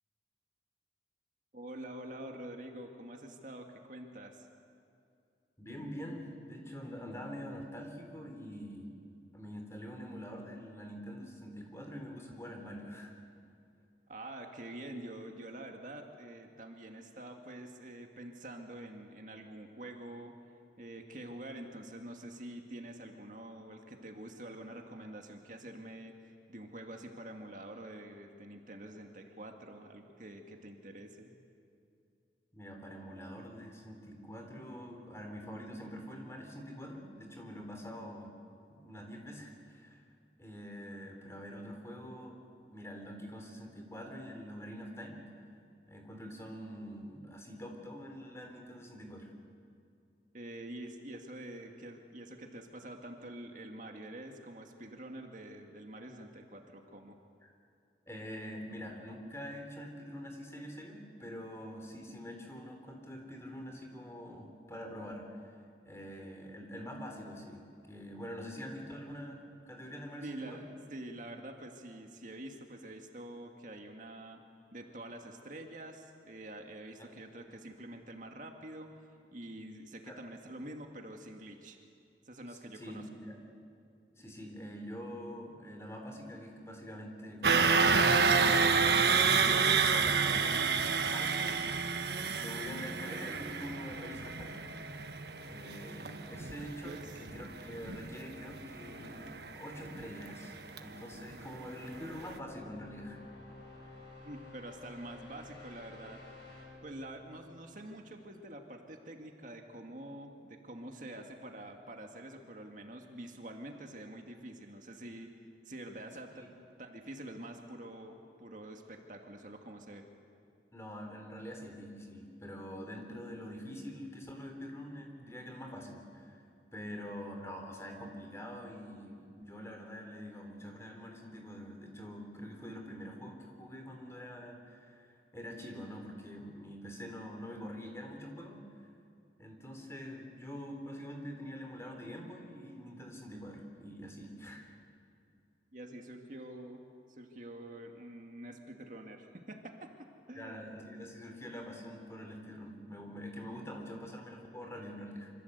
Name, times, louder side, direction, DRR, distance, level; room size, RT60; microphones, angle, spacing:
voice 1, 1.5-4.5 14.1-20.4 20.8-31.4 50.3-57.2 70.2-74.4 74.7-79.0 79.3-81.8 82.3-83.0 96.8-97.2 104.2-106.2 106.8-115.3 115.7-120.1 145.7-146.8 147.1-150.6, right 1 dB, 45° right, 3 dB, 2.0 m, -47 dB
voice 2, 5.6-8.9 9.3-13.1 32.5-38.3 38.7-40.0 40.4-42.4 42.7-45.3 45.9-49.3 57.4-57.5 58.1-65.6 65.8-67.6 67.9-69.4 69.7-70.6 77.0-77.1 80.1-80.2 82.5-83.4 84.2-94.6 95.4-103.2 116.3-116.5 120.7-126.4 126.7-138.6 139.4-144.6 150.3-155.3, equal, 15° left, 3 dB, 3.9 m, -45 dB
sound 1, 87.4-101.5 101.8-102.0 102.4-102.5, right 5 dB, 70° right, 1.4 m, -29 dB
sound 2, 100.8-108.6, left 3 dB, 90° left, 7.3 m, -53 dB
27.0 x 26.0 x 8.2 m, 2.4 s
head